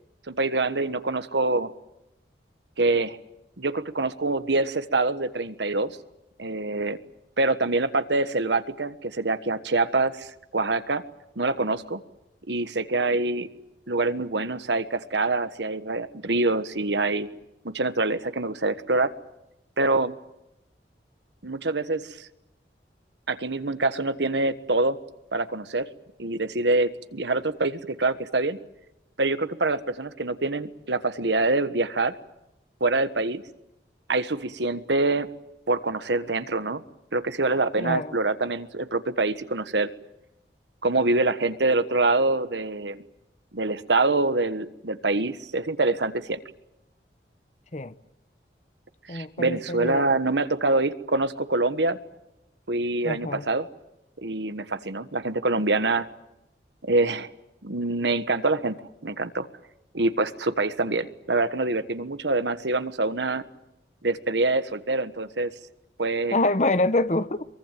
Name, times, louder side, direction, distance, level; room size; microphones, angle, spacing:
voice 1, 0.3-1.7 2.8-3.2 3.6-6.0 6.4-7.0 7.4-11.0 11.4-12.0 12.5-13.5 13.9-17.3 17.7-19.1 19.8-20.1 21.4-22.3 23.3-25.0 25.3-25.9 26.2-28.6 29.2-32.1 32.8-33.4 34.1-35.3 35.7-36.8 37.1-39.9 40.8-43.0 43.5-46.4 49.1-52.0 52.7-53.7 54.2-56.1 56.8-57.3 57.6-58.8 59.0-59.5 59.9-63.4 64.0-65.5 66.0-66.4, right 2 dB, 80° right, 1.4 m, -25 dB
voice 2, 37.8-38.1 47.7-47.9 49.1-50.1 53.0-53.4 66.3-67.5, left 2 dB, 40° left, 1.0 m, -25 dB
23.5 x 23.0 x 9.2 m
head